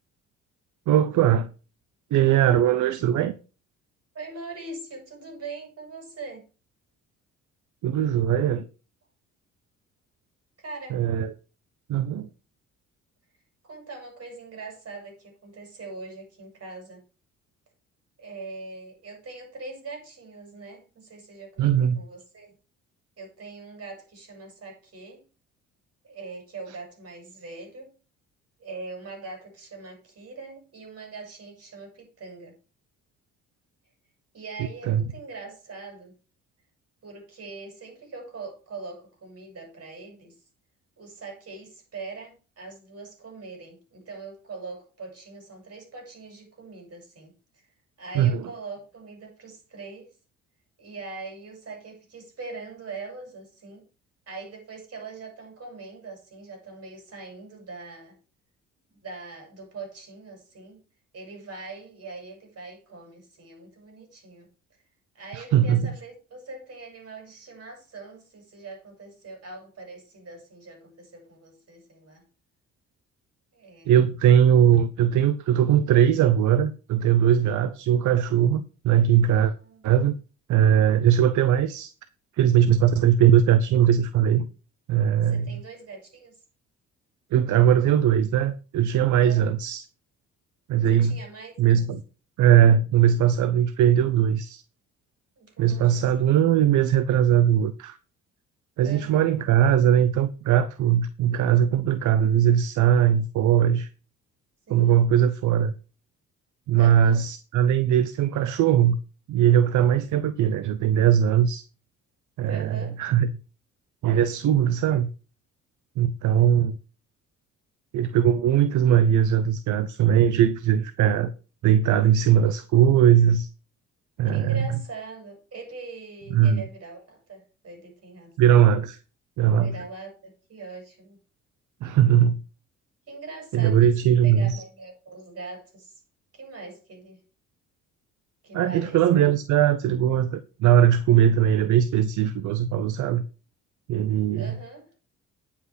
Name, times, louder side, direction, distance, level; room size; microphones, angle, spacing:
voice 1, 0.9-1.5 2.1-3.3 7.8-8.7 10.9-11.3 11.9-12.3 21.6-22.0 34.6-35.0 48.1-48.5 65.3-65.9 73.9-79.5 79.8-80.2 80.5-81.9 82.3-84.5 84.9-85.5 87.3-89.9 90.7-91.1 91.6-92.0 92.4-94.6 95.6-98.0 98.8-103.9 104.7-105.7 106.7-109.0 109.3-111.6 112.4-113.3 114.0-115.1 116.0-116.8 117.9-121.3 121.6-123.5 124.2-124.7 126.3-126.6 128.4-129.0 129.4-129.7 131.8-132.4 133.5-134.6 138.5-143.2 143.9-144.5, right 9 dB, 75° right, 0.8 m, -20 dB
voice 2, 4.1-6.5 10.6-11.0 13.6-17.0 18.2-22.6 23.2-25.2 26.0-27.9 28.6-32.5 34.3-36.2 37.0-40.4 41.0-50.1 50.8-53.9 54.3-58.2 58.9-60.8 61.1-64.5 65.1-72.2 73.5-73.9 79.4-79.9 85.2-86.4 89.2-89.5 90.9-91.8 95.4-96.2 98.8-99.3 104.7-105.0 106.7-107.2 112.4-113.0 124.3-128.4 129.6-131.2 133.1-136.0 136.3-137.2 138.4-139.0 144.4-144.9, right 3 dB, 50° right, 6.7 m, -42 dB
9.7 x 5.9 x 6.3 m
cardioid pair, 90°, 30 cm